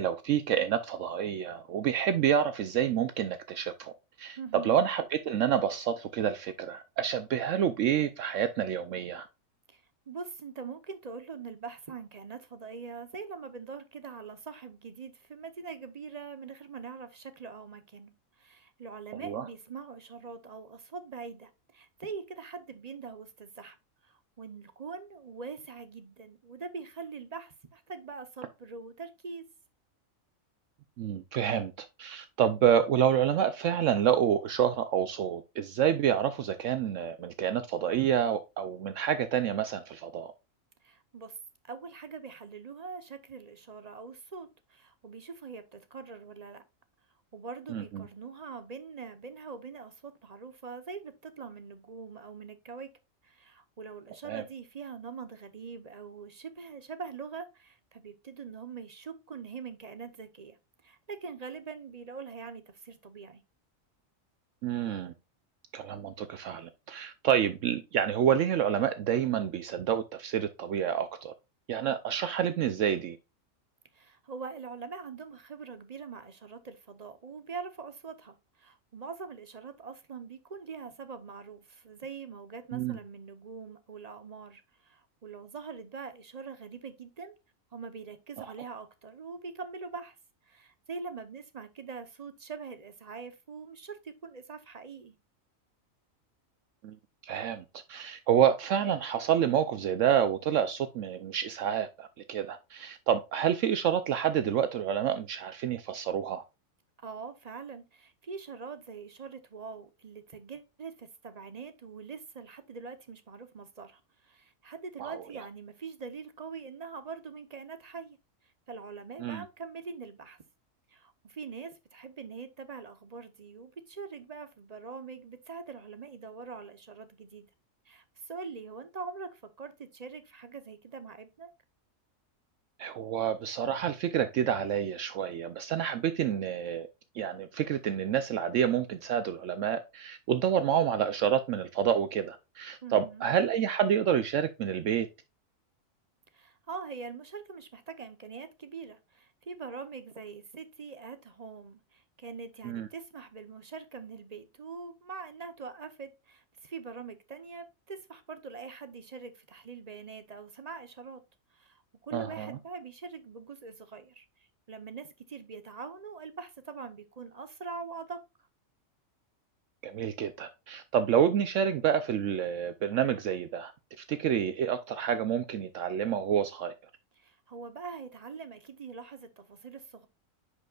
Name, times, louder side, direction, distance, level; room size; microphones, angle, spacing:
voice 1, 0.0-3.9 4.2-9.3 19.2-19.4 31.0-40.3 47.7-48.1 54.2-54.4 64.6-65.1 65.7-71.3 71.7-73.2 82.7-83.0 88.4-88.5 96.8-97.0 97.2-106.4 115.0-115.2 119.2-119.4 132.8-136.9 137.1-145.1 152.6-152.9 162.1-162.6 169.8-173.7 174.0-176.7, right 9 dB, 70° right, 0.9 m, -28 dB
voice 2, 4.4-4.7 9.7-23.8 24.0-29.4 40.8-41.4 41.7-46.6 47.3-52.9 53.2-60.6 60.8-63.4 73.9-87.3 87.7-90.2 90.5-95.1 107.0-118.2 118.7-120.4 120.9-127.5 127.9-131.5 142.8-143.2 146.3-161.2 161.5-164.2 164.7-168.2 177.2-180.1, right 5 dB, 35° right, 0.9 m, -43 dB
9.7 x 5.3 x 2.4 m
omnidirectional pair, 1.4 m